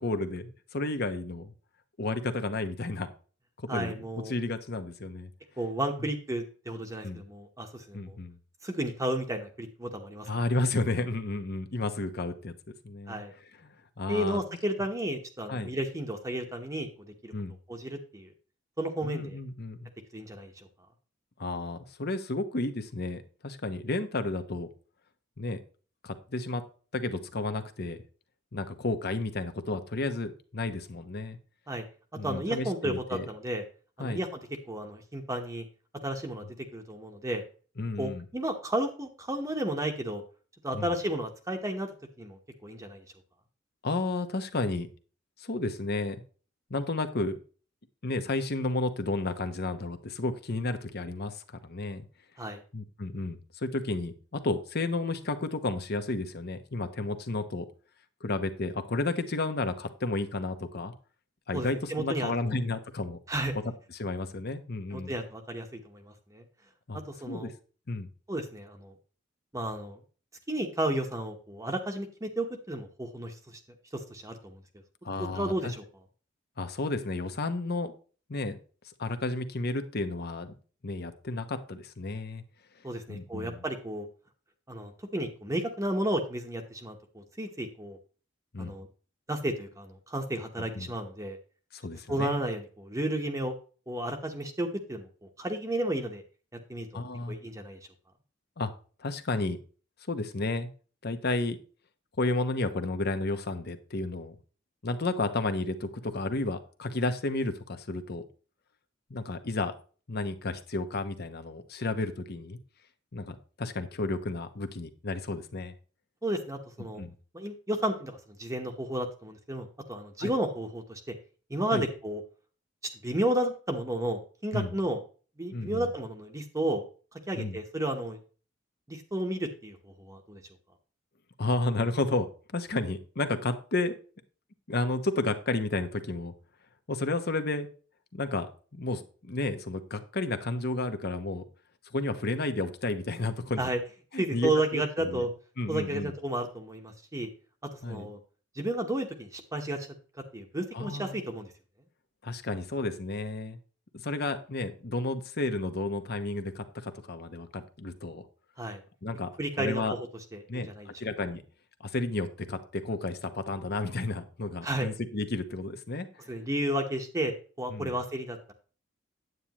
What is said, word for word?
ゴールで、それ以外の終わり方がないみたいなことはい、に陥もう、りがちなんですよね。結構ワンクリックってほどじゃないですけどうん。も、あ、そうですね、もう、うんうん。すぐに買うみたいなクリックボタンもありますああ、ありもんね。ますよね。うんうんうん。今すぐ買うってやつですね。はい。っていうのをあ避けるために、ちょっとああ、の、はい。見る頻度を下げるために、こうできることをうん。講じるっていう、その方うんうんう面でやっん。ていくといいんじゃないでしょうか。ああ、それすごくいいですね。確かにレンタルだと、ね、買ってしまったけど使わなくて、なんか後悔みたいなことはとりあえずないですもんね。はい。あとあの、うん、イヤホン試してということだったみてので、あの、はい。イヤホンって結構あの、頻繁に新しいものが出てくると思うので、うんうこう、ん。今買うほ買うまでもないけど、ちょっとうん。新しいものが使いたいなって時にも結構いいんじゃないでしょうか。ああ、確かに。そうですね。なんとなく、ね、最新のものってどんな感じなんだろうってすごく気になる時ありますからね。はい。うんうんうん。そういう時に、あと性能の比較とかもしやすいですよね。今手持ちのと比べて、あ、これだけ違うなら買ってもいいかなとか、あ、意そうですね、手外とそんな変わらな元にあるといなとかもはい。分かってしまいますよね。うんうん。手元にあると分かりやすいと思いますね。ああ、とその、そうです。うん。そうですね、あの、まあ、あの、月に買う予算をこうあらかじめ決めておくっていうのも方法の一つとして一つとしてあると思うんですけど、そそちらはああ、たしどうでしょうか？あ、そうですね。予算のね、あらかじめ決めるっていうのは、ね、やってなかったですね。そうですね、うんうん。こうやっぱりこう、あの、特にこう明確なものを決めずにやってしまうと、こうついついこう、うん。あの、惰性というか、あの、感性がうんうん。働いてしまうので、ちそうょっとそうならですよね。ないようにこうルール決めをこうあらかじめしておくっていうのも、こう仮決めでもいいので、やってみると結構いあいんじゃないでしょうか。あ、あ、確かに、そうですね。だいたいこういうものにはこれのぐらいの予算でっていうのを、なんとなく頭に入れとくとか、あるいは書き出してみるとかすると、なんかいざ何か必要かみたいなのを調べるときに、なんか確かに強力な武器になりそうですね。そうですね、あとその、うんうん。ま、い予算っていうのがその事前の方法だったと思うんですけども、あとあの事はい。後の方法として、今まではい。こう、ちょっと微妙だったものの、金うん。額のび微妙だっうんうん。たもののリストを書き上げて、うん。それをあの、リストを見るっていう方法はどうでしょうか？ああ、なるほど。確かに、なんか買って、あの、ちょっとがっかりみたいな時も、もうそれはそれで、なんか、もう、ね、そのがっかりな感情があるから、もうそこには触れないでおきたいみたいなとこにはい。ついつい逃げがち遠ざけがちですよね。だとうんうん遠ざけがちなとうん。ころもあると思いますし、あとそはい。の、自分がどういう時に失敗しがちだかっていう分析もしやすあいと思うんですよね。あ、確かにそうですね。それがね、どのセールのどのタイミングで買ったかとかまで分かると、はい。なんか、振り返りの方これは法としていいんじゃね、ないでしょうか。明らかに焦りによって買って後悔したパターンだなみたいなのがはい。分析できるってことですね。そうですね、理由分けして、こう、あ、これはうん。焦りだった。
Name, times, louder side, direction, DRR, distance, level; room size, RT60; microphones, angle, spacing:
voice 1, 0.0-1.5 2.0-3.1 3.7-5.3 6.0-6.1 7.0-7.2 7.9-8.4 10.3-12.5 12.8-13.2 13.6-14.4 15.5-15.7 17.3-17.6 19.0-19.9 21.4-24.7 25.4-25.6 26.0-26.6 26.9-28.0 28.5-31.4 32.2-33.3 34.0-34.2 37.8-38.2 40.7-40.9 43.8-44.9 45.4-46.2 46.7-47.4 48.0-52.0 52.7-57.7 58.2-60.9 61.5-63.2 63.9-65.1 66.9-67.0 67.3-67.5 67.9-68.1 75.0-75.7 76.6-77.9 78.3-78.6 79.0-80.6 80.8-82.4 83.1-83.6 88.5-88.7 90.7-90.9 91.7-92.4 96.9-97.4 98.6-98.7 99.0-99.6 100.1-100.7 101.0-101.6 102.2-104.3 104.8-108.2 109.1-109.7 110.1-112.6 113.1-115.7 117.0-117.1 120.2-120.3 121.7-121.8 124.5-124.7 125.5-125.8 127.3-127.6 131.4-132.3 132.5-133.9 134.7-136.3 136.9-137.7 138.1-138.5 138.7-141.4 141.9-143.7 144.1-145.2 145.6-146.1 147.8-148.1 150.7-151.2 152.2-153.6 154.0-158.2 159.0-159.3 159.6-160.0 160.5-161.4 161.8-166.1 167.7-168.0, left 2 dB, 55° left, 9 dB, 1.0 m, -32 dB
voice 2, 3.7-4.3 5.6-8.2 8.6-10.3 13.1-13.3 14.1-17.3 17.7-18.3 18.8-19.4 20.1-20.5 31.7-31.8 32.2-33.6 34.0-34.4 34.7-35.6 36.0-36.5 36.7-37.4 38.0-40.2 40.6-41.9 42.2-43.0 52.4-52.6 61.5-62.6 63.3-63.5 64.9-66.4 66.9-67.5 68.3-68.9 69.5-70.0 70.5-73.6 73.9-74.6 75.2-75.8 82.8-84.1 84.7-88.0 88.6-88.9 89.3-91.4 92.1-93.5 93.9-95.1 95.4-96.2 96.7-97.8 116.2-117.0 117.3-121.1 121.5-122.2 123.0-125.0 125.4-126.8 127.3-128.2 128.9-130.4 143.6-143.8 144.2-145.3 145.7-147.3 147.9-148.2 148.5-149.9 150.3-151.5 158.6-158.8 159.4-160.0 160.3-160.9 164.6-164.9 166.3-168.5, right 1 dB, 15° right, 4 dB, 1.0 m, -32 dB
9.4 x 8.4 x 3.0 m, 0.38 s
head